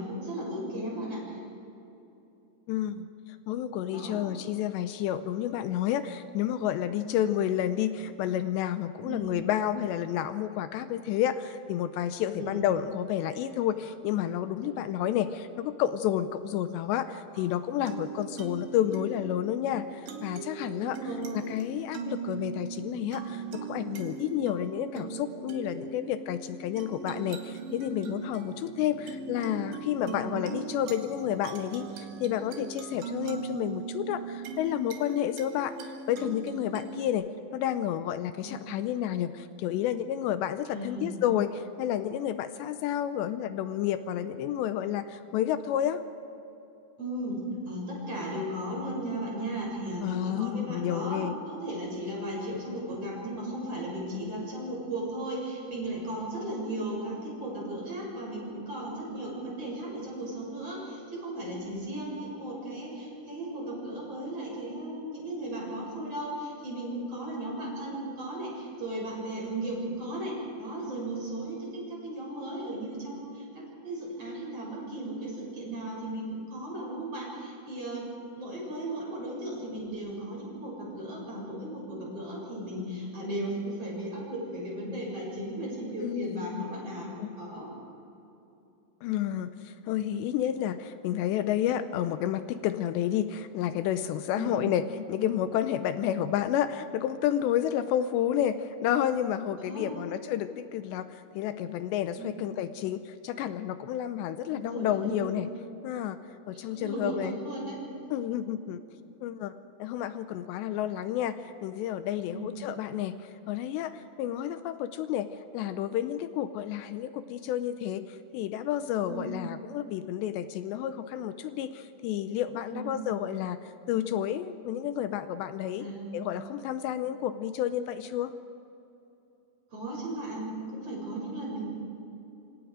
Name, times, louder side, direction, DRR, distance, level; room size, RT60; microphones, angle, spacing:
voice 1, 0.0-1.4 3.9-4.2 9.0-9.3 12.3-12.6 20.8-21.3 30.0-30.3 38.4-38.6 40.7-41.1 47.0-47.4 47.7-78.1 78.4-87.1 87.4-87.7 94.4-94.7 95.9-96.1 99.6-99.9 102.2-102.4 104.5-105.3 106.5-107.8 112.3-112.5 119.1-119.3 122.7-122.9 125.8-126.0 129.7-131.7, right 1 dB, 35° right, -3 dB, 7.9 m, -36 dB
voice 2, 2.7-3.1 3.5-21.0 21.3-37.3 37.5-46.0 50.0-51.4 86.0-86.6 87.2-87.3 89.0-105.5 105.8-106.2 106.5-107.4 108.1-108.8 109.2-109.5 109.8-125.9 126.1-128.3, left 11 dB, 80° left, 11 dB, 2.9 m, -30 dB
kalimba pensive, 17.3-37.1, right 5 dB, 80° right, 4.2 m, -40 dB
27.0 x 26.5 x 5.1 m, 2.9 s
omnidirectional pair, 5.1 m